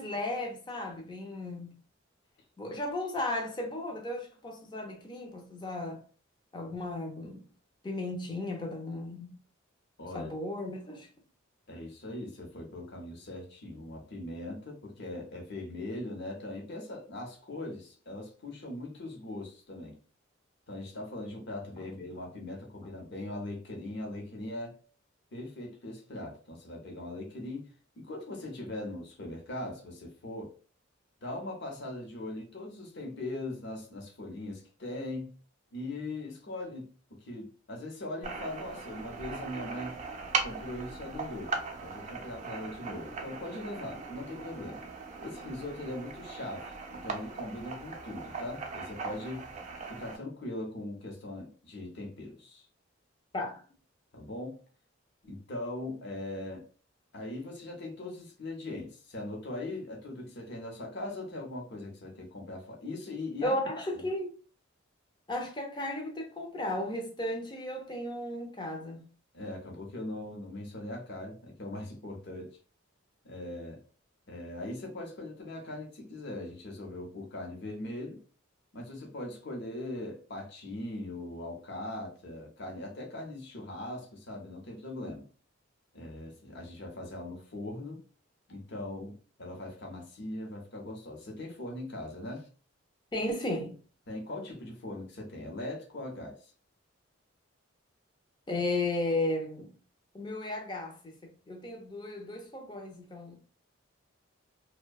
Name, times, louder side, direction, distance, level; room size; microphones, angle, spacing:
voice 1, 0.0-1.8 2.6-6.0 6.5-7.4 7.8-9.3 10.1-11.1 53.3-53.6 63.4-64.3 65.3-69.0 93.1-93.8 98.5-99.7 100.1-103.4, left 1 dB, 20° left, 0.5 m, -35 dB
voice 2, 10.0-10.3 11.7-20.0 20.7-24.8 25.3-27.7 28.0-30.6 31.2-35.3 35.7-40.0 40.4-44.8 45.2-49.5 49.9-52.7 54.1-54.6 55.2-56.7 57.1-63.6 63.9-64.1 69.3-72.6 73.2-73.8 74.3-78.2 78.7-85.3 85.9-88.0 88.5-92.5 94.1-96.5, left 1 dB, 55° left, 0.7 m, -40 dB
sound 1, 38.2-50.2, right 4 dB, 35° right, 0.4 m, -39 dB
2.6 x 2.2 x 2.2 m
head